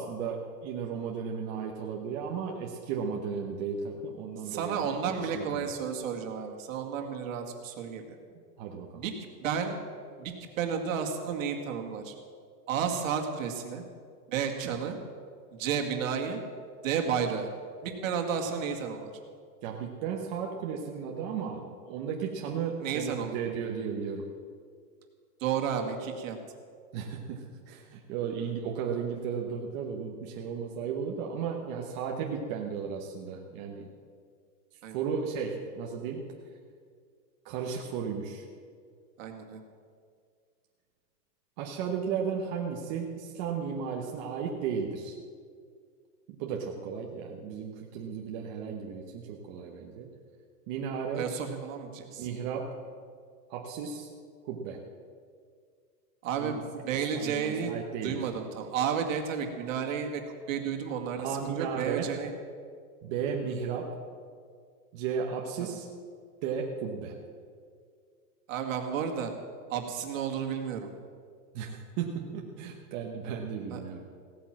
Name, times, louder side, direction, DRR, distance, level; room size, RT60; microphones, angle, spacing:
voice 1, 0.0-4.7 5.1-5.7 8.6-9.0 19.6-24.2 26.9-33.9 34.9-36.3 37.4-38.4 41.6-45.1 46.4-50.1 50.7-51.3 52.2-52.8 53.5-54.1 54.4-54.8 56.4-56.8 57.1-58.3 61.2-62.1 63.0-64.0 64.9-65.9 66.4-67.2 71.5-74.1, right 6 dB, 30° right, 0 dB, 1.0 m, -35 dB
voice 2, 4.4-8.2 8.9-9.1 9.4-9.8 10.2-12.1 12.7-13.8 14.3-15.0 15.6-16.4 16.8-17.5 17.8-19.1 22.8-23.4 25.4-26.4 34.8-35.0 39.2-39.6 51.2-52.3 56.2-57.7 58.0-60.2 60.5-62.3 65.6-65.8 68.5-69.3 69.7-70.9 73.7-73.8, right 7 dB, 55° right, 3 dB, 2.1 m, -32 dB
17.0 x 8.9 x 7.5 m, 2.1 s
supercardioid pair, 165°, 48 cm